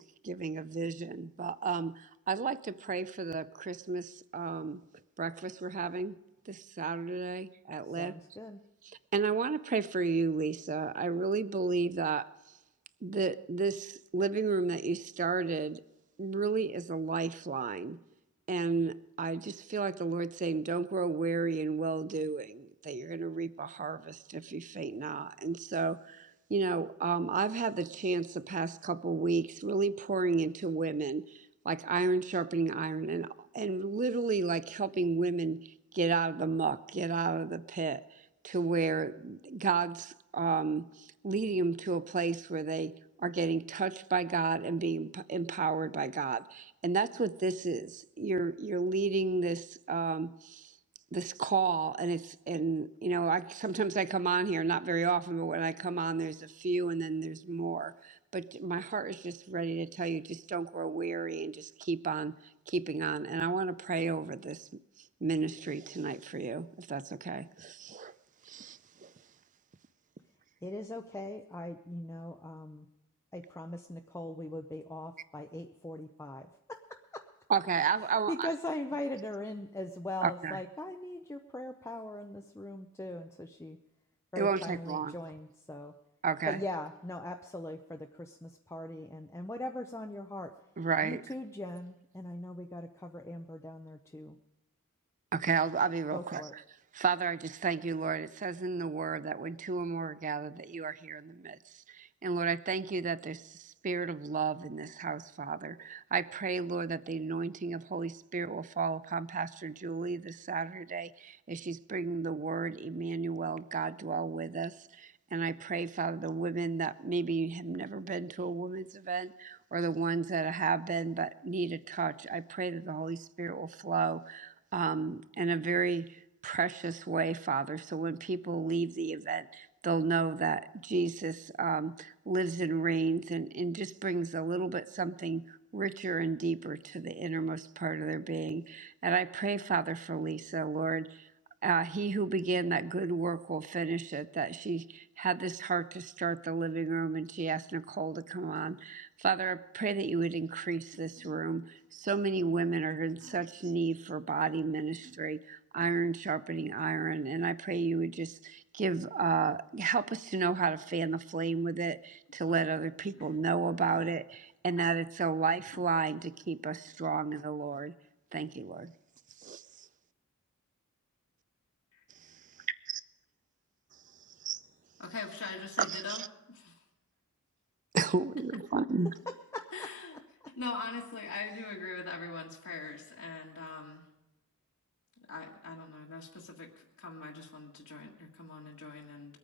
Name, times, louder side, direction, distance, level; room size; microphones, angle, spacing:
voice 1, 0.0-4.8 5.2-6.2 6.5-8.2 8.8-12.3 13.0-15.8 16.2-18.0 18.5-35.7 35.9-38.1 38.4-50.7 51.1-62.4 62.7-64.7 65.2-68.1 68.5-69.1 77.5-78.5 80.2-80.6 84.4-85.2 86.2-86.6 90.8-91.2 95.3-96.6 96.9-101.6 101.9-141.2 141.6-167.9 168.3-168.9 169.4-169.9 172.9-173.0 174.4-174.6 175.9-176.2 177.9-179.1, right 4 dB, 35° right, 0.5 m, -32 dB
voice 2, 8.0-8.6 70.6-72.9 73.3-77.3 78.3-83.8 84.3-85.9 86.5-90.6 91.0-94.4 96.1-96.5 179.3-179.7, left 1 dB, 10° left, 0.6 m, -41 dB
voice 3, 150.9-151.4 153.2-153.4 162.5-162.6 163.2-163.3 163.9-164.0 171.9-172.0 175.0-176.2 176.5-176.8 179.7-180.2 180.5-184.0 185.3-189.4, left 4 dB, 80° left, 1.8 m, -42 dB
22.5 x 9.1 x 5.0 m
head